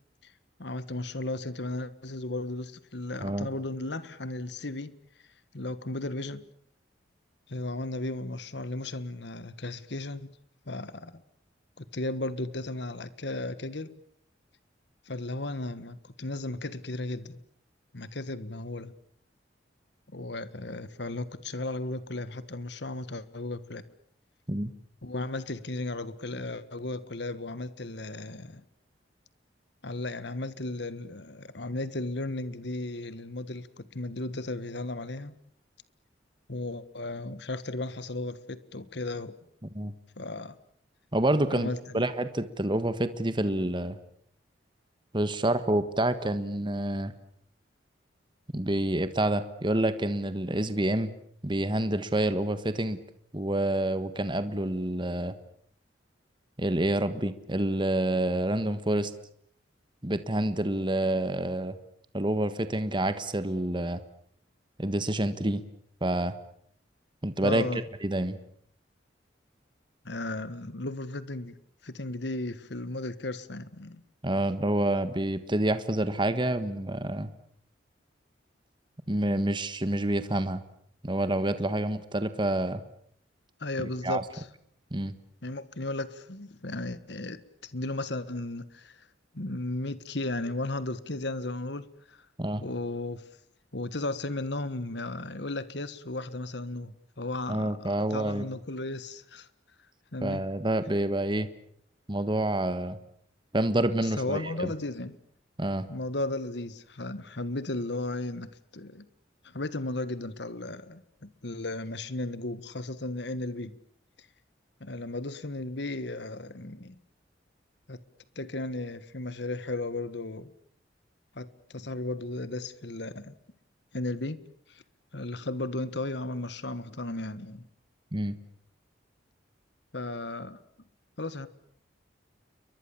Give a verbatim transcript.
عملت مشروع اللي هو سنتيف اناليسيس، وبرضه دوست في ال- حطينا اه. برضه لمح عن السي في اللي هو كمبيوتر فيجن، وعملنا بيه مشروع ليموشن كلاسيفيكيشن. فكنت جايب برضه الداتا من على كا- كاجل. فاللي هو انا كنت منزل مكاتب كتيرة جدا، مكاتب مهولة. و... فاللي هو كنت شغال على جوجل كولاب، حتى المشروع عملته على جوجل كولاب. مم. وعملت الكينجينج على جوجل على جوجل كولاب، وعملت ال على يعني عملت ال ال- عملية الليرنينج دي للموديل، كنت مديله الداتا اللي بيتعلم عليها. ومش عارف تقريبا حصل اوفر فيت وكده. آه. ف هو برضه كان عملت بلاقي حتة الأوفر فيت دي في ال- في الشرح وبتاع، كان آه، بي بتاع ده يقول لك إن ال إس بي إم بيهندل شوية الأوفر فيتنج، و... وكان قبله ال ال إيه يا ربي ال راندوم فورست بتهندل الأوفر فيتنج عكس الديسيشن تري. فكنت بلاقي الكلمة اه دي دايما. الاوفر فيتنج فيتنج دي في الموديل كارثة يعني. اه، اللي هو بيبتدي يحفظ الحاجة، م- مش مش بيفهمها، اللي هو لو جات له حاجة مختلفة ايوه بالظبط. بيعصب. مم. يعني ممكن يقول لك يعني تديله مثلا مية كي، يعني مية كيز يعني زي ما بنقول. اه. و وتسعة وتسعين منهم يقول لك يس، وواحدة مثلا نو، فهو اه، فهو هتعرف انه كله يس. فاهمني؟ فده بيبقى ايه موضوع، آه، فاهم، ضارب منه بس هو شوية الموضوع كده. لذيذ يعني. اه. الموضوع ده لذيذ، ح- حبيت اللي هو ايه انك ت... حبيت الموضوع جدا بتاع الماشين ليرنينج، خاصة ان ال بي لما ادوس في ان ال بي يعني هتفتكر يعني في مشاريع حلوة برضو. حتى صاحبي برضو داس في ال ان ال بي، اللي خد برضو انت اي وعمل مشروع محترم يعني. مم. ف خلاص يعني.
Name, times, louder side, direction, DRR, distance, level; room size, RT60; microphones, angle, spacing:
voice 1, 0.6-4.9 5.5-6.4 7.5-10.3 10.7-11.2 11.8-13.9 15.1-17.4 17.9-18.9 20.1-23.8 25.0-28.6 29.8-35.3 36.5-39.3 40.2-40.6 41.5-42.1 67.4-67.8 70.0-71.6 71.8-74.0 83.6-84.5 85.4-89.1 89.3-92.2 92.6-93.2 93.7-99.5 100.1-100.4 104.2-105.2 105.9-109.1 109.4-113.8 114.8-117.0 117.9-118.0 118.3-120.5 121.3-123.3 123.9-124.4 124.7-124.8 125.1-127.6 129.9-130.6 131.2-131.5, left 2 dB, 65° left, 15 dB, 1.5 m, -35 dB
voice 2, 41.1-44.0 45.1-47.1 48.5-51.1 51.4-53.0 53.3-55.3 56.6-59.1 60.0-61.8 62.1-64.0 64.8-65.6 66.0-66.3 67.2-67.7 68.0-68.4 74.2-77.3 79.1-80.6 81.0-82.8 83.8-84.2 84.9-85.1 92.4-92.6 97.5-98.5 100.2-101.5 102.1-103.0 103.5-104.7 105.6-105.9 128.1-128.3, right 1 dB, 25° right, 11 dB, 1.5 m, -28 dB
30.0 x 23.5 x 7.2 m, 0.65 s
head